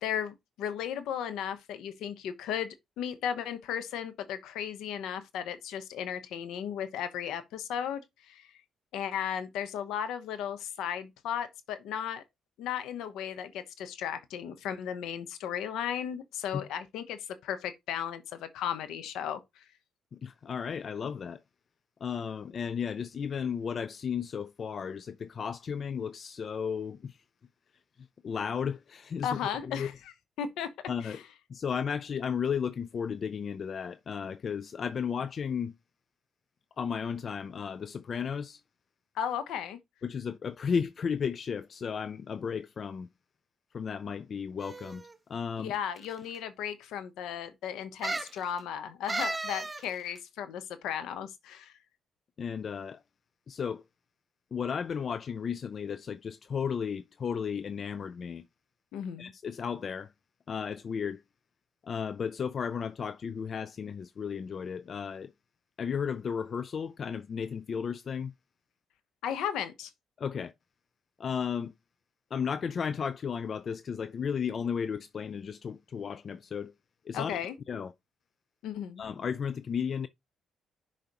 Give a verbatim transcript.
they're relatable enough that you think you could meet them in person, but they're crazy enough that it's just entertaining with every episode. And there's a lot of little side plots, but not not in the way that gets distracting from the main storyline. So I think it's the perfect balance of a comedy show. All right, I love that. Um, and yeah, just even what I've seen so far, just like the costuming looks so loud. Uh-huh. uh, so I'm actually, I'm really looking forward to digging into that because uh, I've been watching on my own time uh, The Sopranos. Oh, okay. Which is a, a pretty pretty big shift. So I'm a break from from that might be welcomed. Um, yeah, you'll need a break from the the intense drama uh, that carries from The Sopranos. And uh, so what I've been watching recently that's like just totally totally enamored me. Mm-hmm. It's it's out there. Uh, it's weird, uh, but so far everyone I've talked to who has seen it has really enjoyed it. Uh, have you heard of The Rehearsal? Kind of Nathan Fielder's thing. I haven't. Okay. Um, I'm not going to try and talk too long about this because, like, really the only way to explain it is just to, to watch an episode. It's okay. on H B O. Mm-hmm. Um, are you familiar with the comedian?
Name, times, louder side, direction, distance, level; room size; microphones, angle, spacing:
voice 1, 0.0-8.0 8.3-8.4 8.9-12.2 12.6-19.4 29.2-29.9 30.4-30.7 31.0-31.2 39.2-39.8 45.6-51.7 58.9-59.3 69.2-69.9 77.1-77.5 78.6-79.0, left 9 dB, 85° left, 0.9 m, -35 dB
voice 2, 20.1-21.4 22.0-27.2 28.2-29.9 30.9-31.2 31.5-35.7 36.8-38.6 40.0-43.1 43.7-45.0 45.3-45.8 52.4-53.0 53.5-53.8 54.5-58.5 59.2-60.1 60.5-61.2 61.8-65.3 65.8-68.3 70.2-70.5 71.2-71.7 72.3-76.7 77.1-77.4 77.7-77.9 79.0-80.1, left 7 dB, 50° left, 0.4 m, -34 dB
sound 1, 44.6-45.1 46.0-46.1 46.3-46.4 48.0-48.4 49.1-49.8 50.1-50.2, right 2 dB, 20° right, 0.8 m, -34 dB
6.7 x 5.0 x 2.9 m
cardioid pair, 90°, 0 cm